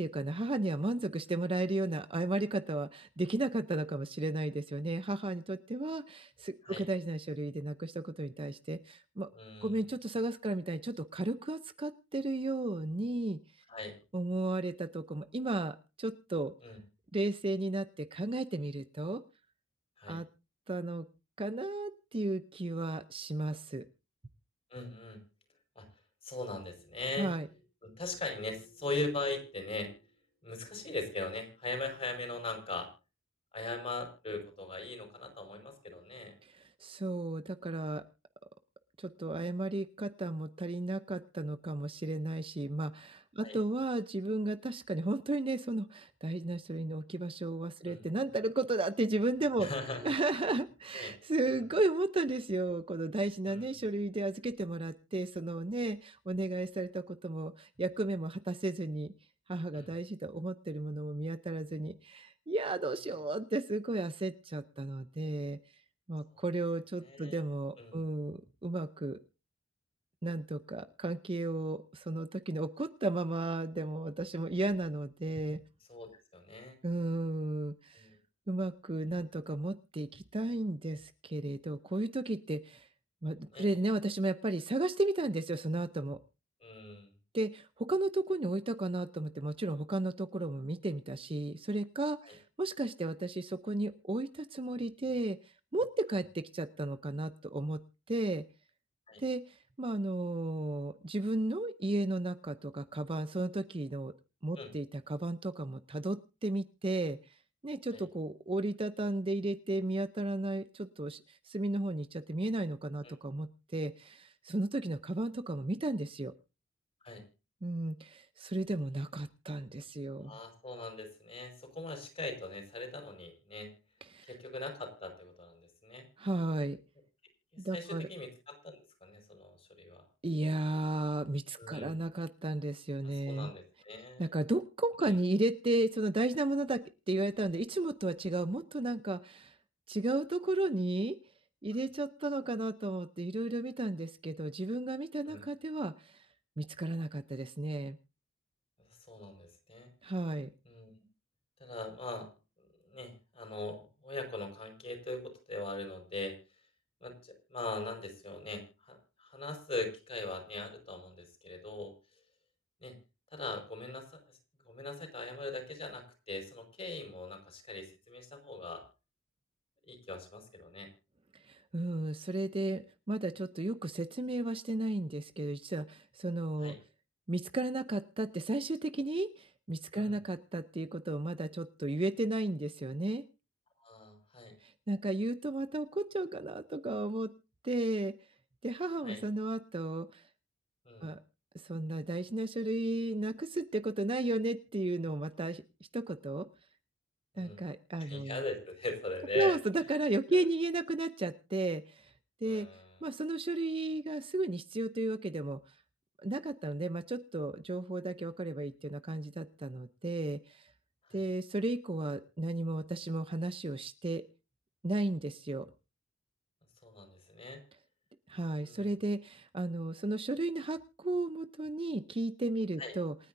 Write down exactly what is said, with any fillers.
ていうかな、母には満足してもらえるような謝り方はできなかったのかもしれないですよね。母にとっては、すっごくはい。大事な書類で無くしたことに対して、ま、う「ごめん、ん。ちょっと探すから」みたいにちょっと軽く扱ってるようにはい。思われたとこも、今ちょっとうん。冷静になって考えてみると、あっはい。たのかなっていう気はします。うんうん。あ、そうなんですね。はい。うん、確かにね、そういう場合ってね、難しいですけどね、早め早めのなんか、謝ることがいいのかなとは思いますけどね。そう、だから、ちょっと謝り方も足りなかったのかもしれないし、ま、あはい。とは自分が確かにほんとにね、その大事な書類の置き場所を忘れてうん。「なんたることだ」って自分でもね、すっごうん。い思ったんですよ。この大事なね、うん。書類で預けてもらって、そのね、お願いされたことも役目も果たせずに、母がうん。大事と思ってるものも見当たらずに、いや、どうしようってすごい焦っちゃったので、ま、そうこれをちょっとでですね。うも、うん。ん、うまくなんとか関係をその時に怒ったままでも私も嫌なのでそうですよね。うーん、うん。うまくなんとか持っていきたいんですけれど、こういう時って、ま、これね、ええ。私もやっぱり探してみたんですよ、その後も。うーん。で、他のとこに置いたかなと思って、もちろん他のところも見てみたし、それか、はい。もしかして私そこに置いたつもりで、持って帰うん。ってきちゃったのかなと思って、はい。で、ま、あの、自分の家の中とか鞄、その時の持っうん。ていた鞄とかも辿ってみて、ね、ちょっはい。とこう折りたたんで入れて見当たらない、ちょっとし隅の方に行っちゃって見えないのかなうん。とか思って、その時の鞄とかも見たんですよ。はい。うん、それでもなかったんですよ。ああ、そうなんですね。そこまでしっかりとね、されたのにね、結局なかったってことなんですね。はい。け最終だから的に見つかったんですかね？その書類は。いや、見つからうん。なかったんですよあ、そうなね。んですね。だからどこかに入れて、その大事なものだって言われたんで、いつもとは違う、もっとなんか違うところに入れちゃったのかなと思って色々見たんですけど、自分が見たうん。中では見つからなかったですね。あ、そうなんですね。はい。うん。ただ、まあ、ね、あの、親子の関係ということではあるので、ま、ちゃまあ、なんですよね、は話す機会はね、あるとは思うんですけれど、ね、ただごめんなさごめんなさいと謝るだけじゃなくて、その経緯もなんかしっかり説明した方がいい気はしますけどね。うん、それで、まだちょっとよく説明はしてないんですけど、実はその、はい。見つからなかったって最終的に見つからなうん。かったっていうことをまだちょっと言えてないんですよね。ああ、はい。なんか言うとまた怒っちゃうかなとか思って、で、母はい。もその後、うん。あ、そんな大事な書類無くすってことないよねっていうのをまたひ一言、うん。なんかあ嫌のですね、それそうそう、ね。だから余計に言えなくなっちゃって、うで、ーん。ま、その書類がすぐに必要というわけでもなかったので、ま、ちょっと情報だけ分かればいいっていうような感じだったので、はい。で、それ以降は何も私も話をしてないんですよ。あ、そうなんですね。はい、それうん。で、あの、その書類の発行をもとに聞いてみるはい。と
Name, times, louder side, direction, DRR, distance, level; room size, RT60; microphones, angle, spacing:
voice 1, 0.0-9.3 9.6-13.4 14.1-16.5 17.1-19.2 20.1-20.3 20.7-21.1 21.4-23.8 27.2-27.5 36.4-38.0 39.0-49.7 50.0-59.1 59.5-65.6 66.1-69.2 70.2-75.6 76.8-78.1 78.5-82.9 83.2-86.2 87.3-95.4 95.7-97.8 98.1-98.4 99.2-104.1 104.4-107.2 107.6-116.3 117.6-120.4 124.1-124.4 126.2-126.8 127.6-128.1 130.2-133.5 134.2-139.5 139.9-141.2 141.6-146.2 146.6-148.0 150.0-150.5 171.5-176.8 177.3-183.2 184.6-187.3 187.6-188.1 188.6-190.2 191.0-191.2 191.6-195.6 195.9-196.5 197.4-198.4 199.3-202.1 202.4-202.7 203.0-205.6 206.2-210.7 211.1-214.2 214.8-215.7 218.3-223.1, right 2 dB, 30° right, 11 dB, 0.7 m, -34 dB
voice 2, 9.3-9.8 13.7-14.0 16.6-16.8 20.0-20.2 24.7-25.2 25.7-25.9 26.2-27.3 27.8-30.2 30.4-32.9 33.5-36.4 43.4-43.6 47.8-48.0 49.6-50.1 50.9-51.1 51.5-51.6 53.5-53.9 59.7-59.9 66.3-66.4 67.0-67.4 67.8-68.0 75.9-76.8 77.9-78.2 83.5-83.7 86.6-87.1 92.2-92.3 99.1-99.2 104.6-104.7 107.9-108.0 113.0-113.2 117.0-117.2 120.2-123.7 124.3-126.1 127.5-130.1 131.6-131.9 133.0-134.3 135.0-135.1 145.2-145.4 149.1-149.9 150.6-150.9 151.6-152.3 152.8-156.4 157.0-161.9 162.8-162.9 163.3-164.2 164.6-168.8 169.8-170.9 176.6-176.8 179.9-180.2 183.8-184.5 189.0-189.2 190.8-191.1 197.3-197.6 198.0-199.5 200.3-200.4 202.4-202.9 211.1-211.2 216.8-217.6 218.6-218.9 222.8-222.9, left 2 dB, 30° left, 6 dB, 4.9 m, -41 dB
27.5 x 9.8 x 2.6 m, 0.30 s
head